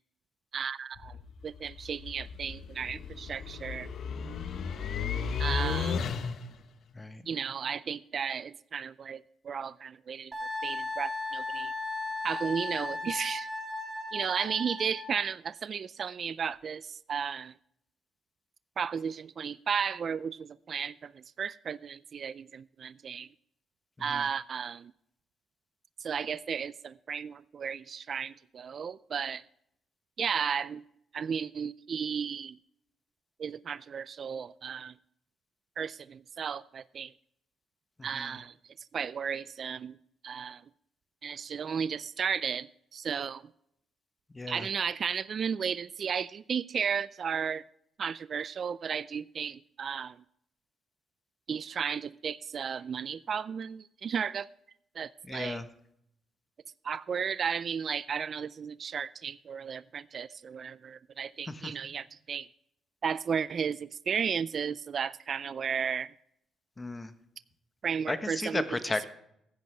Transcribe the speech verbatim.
um, with him shaking up things in our infrastructure. Um, right. You know, I think that it's kind of like we're all kind of waiting for bated breath. Nobody, how can we know what he's, you know, I mean, he did kind of, uh, somebody was telling me about this um, Proposition twenty-five, where which was a plan from his first presidency that he's implementing. Mm-hmm. Uh, um, so I guess there is some framework where he's trying to go, but yeah, I mean, he is a controversial um, person himself. I think mm-hmm. um, it's quite worrisome, um, and it should only just started. So yeah. I don't know. I kind of am in wait and see. I do think tariffs are controversial, but I do think um, he's trying to fix a money problem in, in our government. That's yeah. like, it's awkward. I mean, like, I don't know, this isn't Shark Tank or The Apprentice or whatever, but I think, you know, you have to think that's where his experience is. So that's kind of where mm. framework. I can for see that protect.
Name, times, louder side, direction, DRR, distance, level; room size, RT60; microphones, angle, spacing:
voice 1, 0.5-1.2 1.4-3.9 5.4-6.1 7.3-10.3 10.6-11.7 12.2-13.5 14.1-17.5 18.8-23.3 24.0-24.9 26.0-29.4 30.2-30.8 31.1-32.6 33.4-34.9 35.8-37.1 38.0-38.5 38.9-40.0 40.2-40.6 41.2-43.4 44.5-47.6 48.0-50.2 51.5-54.5 54.9-55.6 56.8-62.5 63.0-66.1 67.8-69.0, right 7 dB, 50° right, 18 dB, 0.3 m, -34 dB
sound 1, 1.0-6.6, left 6 dB, 65° left, 0.9 m, -34 dB
voice 2, 6.9-7.3 24.1-24.3 38.1-38.4 44.3-44.7 55.3-55.7 61.5-61.7 66.8-67.1 68.1-69.1, left 2 dB, 20° left, 10 dB, 1.1 m, -34 dB
Wind instrument woodwind instrument, 10.3-15.2, left 2 dB, 25° right, 2.5 m, -36 dB
15.0 x 10.5 x 3.4 m, 0.74 s
cardioid pair, 90°, 0 cm